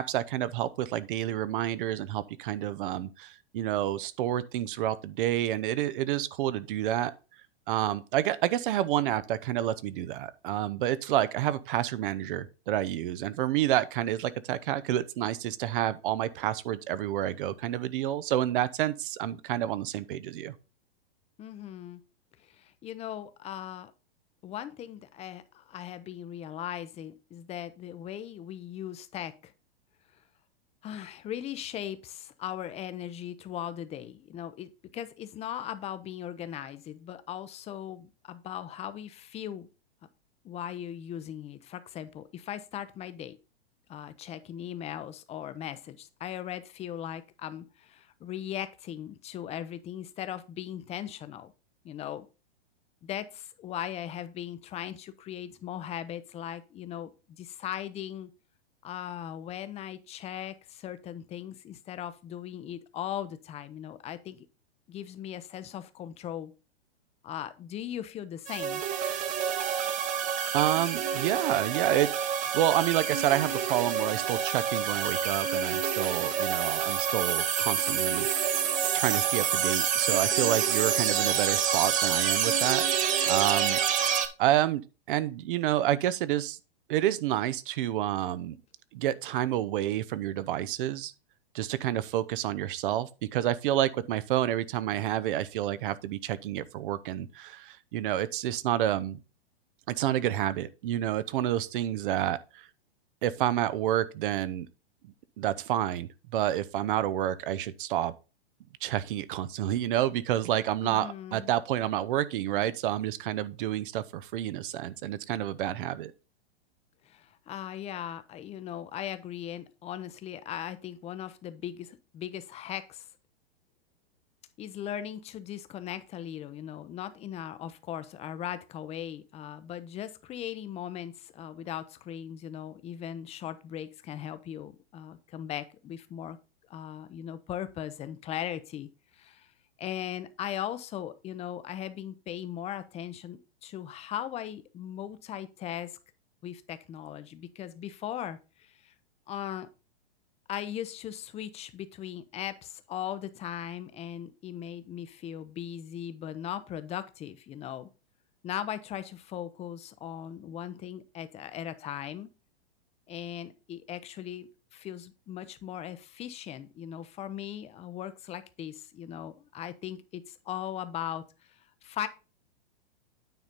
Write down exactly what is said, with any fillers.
apps that kind of help with like daily reminders and help you kind of um, you know, store things throughout the day, and it i- it is cool to do that. Um, I guess, I guess I have one app that kind of lets me do that. Um, but it's like I have a password manager that I use, and for me that kind of is like a tech hack because it's nice just to have all my passwords everywhere I go, kind of a deal. So in that sense, I'm kind of on the same page as you. Mm-hmm. You know, uh, one thing that I, I have been realizing is that the way we use tech uh, really shapes our energy throughout the day. You know, it because it's not about being organized, but also about how we feel uh, while you're using it. For example, if I start my day uh, checking emails or messages, I already feel like I'm reacting to everything instead of being intentional. You know, that's why I have been trying to create small habits like, you know, deciding uh, when I check certain things instead of doing it all the time. You know, I think it gives me a sense of control. Uh, do you feel the same? Um, yeah, yeah. It well, I mean, like I said, I have the problem where I still check things when I wake up, and I'm still, you know, I'm still constantly trying to stay up to date. So I feel like you're kind of in a better spot than I am with that. Um, I am, and you know, I guess it is it is nice to um get time away from your devices just to kind of focus on yourself because I feel like with my phone, every time I have it, I feel like I have to be checking it for work and you know, it's it's not um it's not a good habit. You know, it's one of those things that if I'm at work, then that's fine. But if I'm out of work, I should stop checking it constantly, you know, because like I'm not at Mm-hmm. that point, I'm not working, right? So I'm just kind of doing stuff for free in a sense. And it's kind of a bad habit. Uh, yeah, uh, you know, I agree. And honestly, I I think one of the biggest biggest hacks is learning to disconnect a little, you know, not in a, of course, a radical way, uh, but just creating moments uh, without screens, you know, even short breaks can help you uh, come back with more, uh, you know, purpose and clarity. And I also, you know, I have been paying more attention to how I multitask with technology because before, uh, I used to switch between apps all the time and it made me feel busy but not productive, you know. Now I try to focus on one thing at a, at a time and it actually feels much more efficient, you know. For me, uh, works like this, you know. I think it's all about fi-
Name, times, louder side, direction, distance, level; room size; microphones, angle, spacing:
voice 1, 0.0-7.1 7.7-20.5 70.5-78.6 78.9-82.8 83.2-84.1 84.4-84.8 85.1-86.6 86.9-88.6 88.9-91.1 91.5-99.2 99.9-102.7 103.2-104.7 105.4-108.1 108.8-116.1, right 12 dB, 55° right, 0.8 m, -29 dB
voice 2, 21.4-22.0 22.4-23.9 24.4-29.5 30.8-39.7 40.4-43.4 43.9-51.5 51.8-52.3 53.0-58.3 58.8-64.5 64.9-66.5 67.2-68.8 110.8-111.5 117.0-123.1 124.6-136.4 136.7-139.5 139.8-146.0 146.4-148.9 149.3-149.7 150.5-157.9 158.4-162.3 163.1-172.1, left 10 dB, 20° left, 0.7 m, -39 dB
sound 1, 68.5-84.3, right 8 dB, 25° right, 0.9 m, -28 dB
9.3 x 4.2 x 5.3 m
hypercardioid pair, 130°, 32 cm